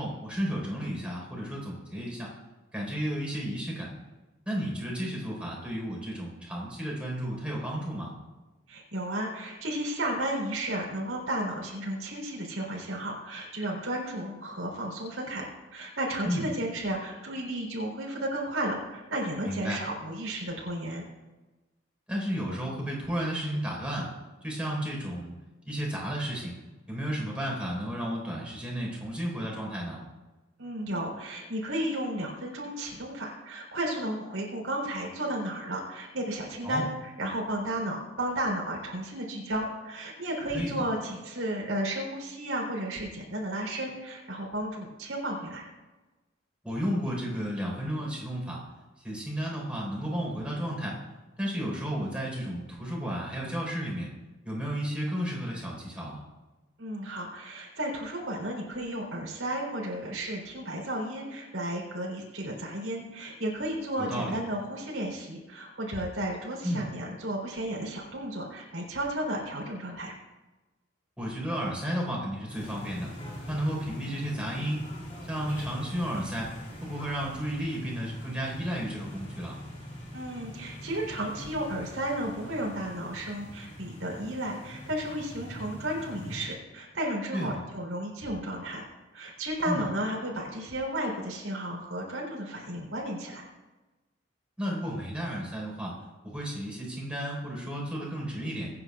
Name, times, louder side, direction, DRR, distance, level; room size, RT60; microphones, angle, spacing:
voice 1, 0.0-2.3 2.7-3.9 4.4-8.1 16.2-16.5 19.4-19.8 22.1-24.1 24.4-25.3 25.6-26.5 26.9-30.0 36.6-36.8 40.5-40.8 46.6-48.6 49.0-50.9 51.4-54.1 54.4-56.2 64.0-64.4 66.6-66.9 71.2-73.1 73.5-74.8 75.3-76.5 76.8-79.6 87.3-87.6 89.7-89.9 94.6-95.9 96.2-98.7, equal, 5° right, -3 dB, 4.5 m, -33 dB
voice 2, 8.7-21.0 30.6-45.6 56.8-70.1 80.1-88.9 89.1-93.4, right 1 dB, 85° right, -2 dB, 3.8 m, -33 dB
sound 1, 72.5-86.5, equal, 35° left, 2.6 m, -42 dB
23.0 x 9.9 x 2.4 m, 1.2 s
head